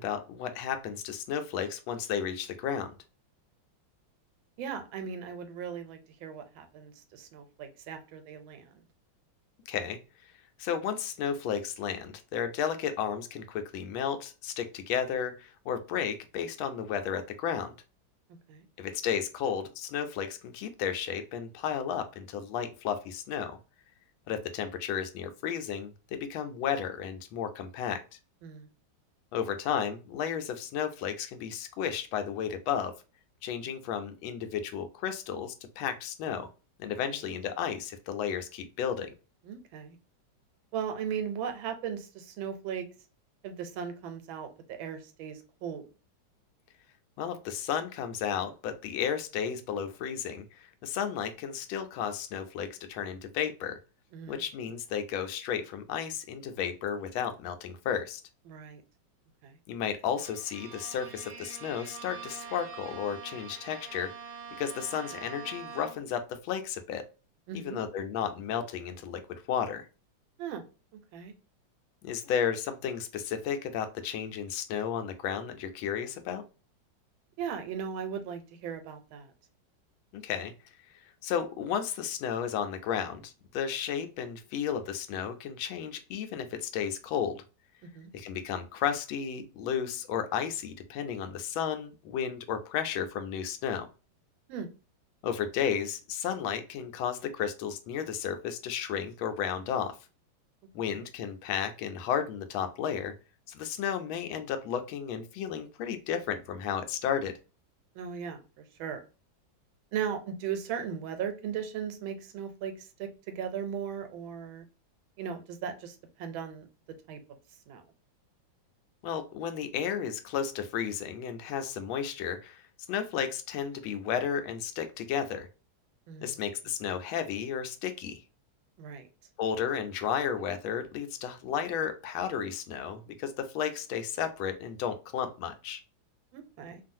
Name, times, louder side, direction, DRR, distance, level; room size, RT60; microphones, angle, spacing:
voice 1, 0.0-2.9 9.7-10.0 10.6-17.7 18.8-23.6 24.3-28.0 29.3-32.9 33.4-36.5 36.8-39.1 47.2-53.8 54.3-58.2 59.7-64.1 64.6-67.0 67.5-69.9 72.0-76.4 80.1-80.5 81.2-87.4 88.1-93.9 95.2-99.9 100.7-103.1 103.5-107.3 119.0-122.6 122.9-125.5 126.2-128.2 129.4-135.8, left 8 dB, 85° left, 8 dB, 1.4 m, -33 dB
voice 2, 4.6-8.7 18.5-18.6 28.4-28.7 37.0-37.2 39.4-40.0 40.7-42.9 43.4-45.9 54.1-54.4 58.5-58.8 59.4-59.6 67.5-67.8 70.4-70.6 71.1-71.3 77.4-79.3 87.9-88.1 94.5-94.7 100.8-101.1 107.9-109.0 109.9-114.6 115.2-116.7 117.1-117.2 117.7-117.8 126.1-126.3 126.8-126.9 128.8-129.1 136.3-136.8, right 7 dB, 90° right, 7 dB, 1.4 m, -37 dB
Bowed string instrument, 60.2-66.2, right 6 dB, 65° right, 1.0 m, -45 dB
3.2 x 2.4 x 2.6 m, 0.32 s
omnidirectional pair, 2.1 m